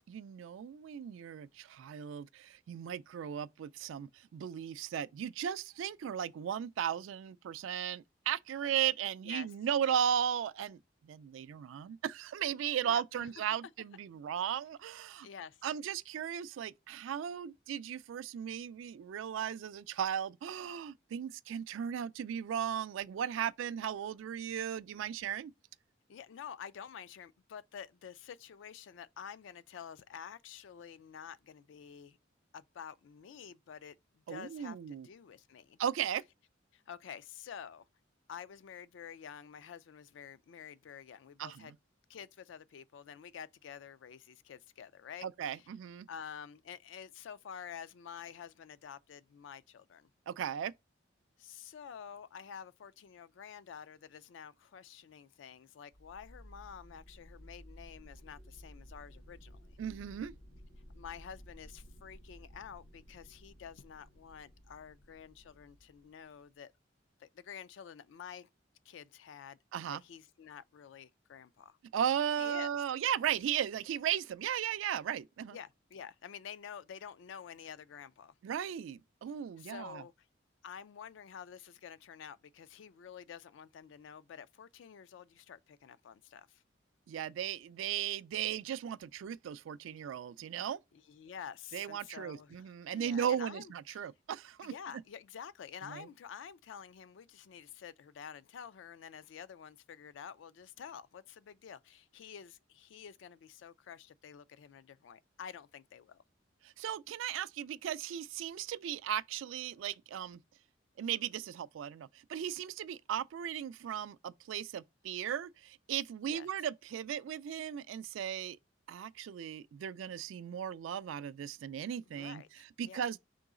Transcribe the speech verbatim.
You know, when you're a child, you might grow up with some beliefs that you just think are, like, one thousand percent accurate, and you Yes. know it all, and then later on, maybe it all Yep. turns out to be wrong. Yes. I'm just curious, like, how did you first maybe realize as a child, things can turn out to be wrong? Like, what happened? How old were you? Do you mind sharing? Yeah, no, I don't mind sharing, but the the situation that I'm gonna tell is actually not gonna be about me, but it does have to Oh, do with me. okay. Okay, so I was married very young. My husband was very married very young. We both Uh-huh. had kids with other people. Then we got together, raised these kids together, right? Okay, mhm. Um, and, and so far as my husband adopted my children. Okay. So I have a fourteen year old granddaughter that is now questioning things like why her mom, actually, her maiden name is not the same as ours originally. Mhm. My husband is freaking out because he does not want our grandchildren to know that the, the grandchildren that my kids had, that Uh-huh. he's not really grandpa. He is. Oh, yeah, right, he is, like, he raised them. Yeah, yeah, yeah, right. Uh-huh. Yeah, yeah. I mean, they know they don't know any other grandpa. Right. Oh, yeah. So I'm wondering how this is going to turn out because he really doesn't want them to know. But at fourteen years old, you start picking up on stuff. Yeah, they they they just want the truth, those fourteen-year-olds, you know? Yes. They And want truth, so, mhm, and they yeah. know And when it's I'm, not true. yeah, yeah, exactly. And Right. I'm, t- I'm telling him we just need to sit her down and tell her. And then as the other ones figure it out, we'll just tell. What's the big deal? He is, he is going to be so crushed if they look at him in a different way. I don't think they will. So, can I ask you, because he seems to be actually, like, um and maybe this is helpful, I don't know, but he seems to be operating from a place of fear. If we were Yes. to pivot with him and say, "Actually, they're gonna see more love out of this than anything," Right. Yeah. because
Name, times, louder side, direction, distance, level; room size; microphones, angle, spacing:
voice 1, 0.1-15.3 15.6-25.5 34.3-35.1 35.8-36.2 41.4-41.8 45.2-46.1 50.3-50.7 59.8-60.3 69.7-70.0 71.9-75.6 78.4-80.0 87.1-90.8 91.7-94.7 95.8-96.1 106.6-110.4 111.0-118.6 118.9-123.2, right 9 dB, 80° right, 0.3 m, -36 dB
voice 2, 12.8-13.3 15.2-15.7 26.1-32.2 32.5-35.8 36.7-37.8 38.3-41.7 42.1-45.6 46.1-50.1 51.4-59.8 60.9-66.7 67.2-68.5 68.9-69.6 69.9-71.8 72.4-72.8 75.5-78.4 79.6-80.1 80.6-86.6 90.9-94.1 94.6-106.2 116.3-116.5 122.1-123.0, left 7 dB, 75° left, 0.3 m, -49 dB
sound 1, 55.9-66.5, equal, 55° left, 0.8 m, -55 dB
3.8 x 3.0 x 3.6 m
head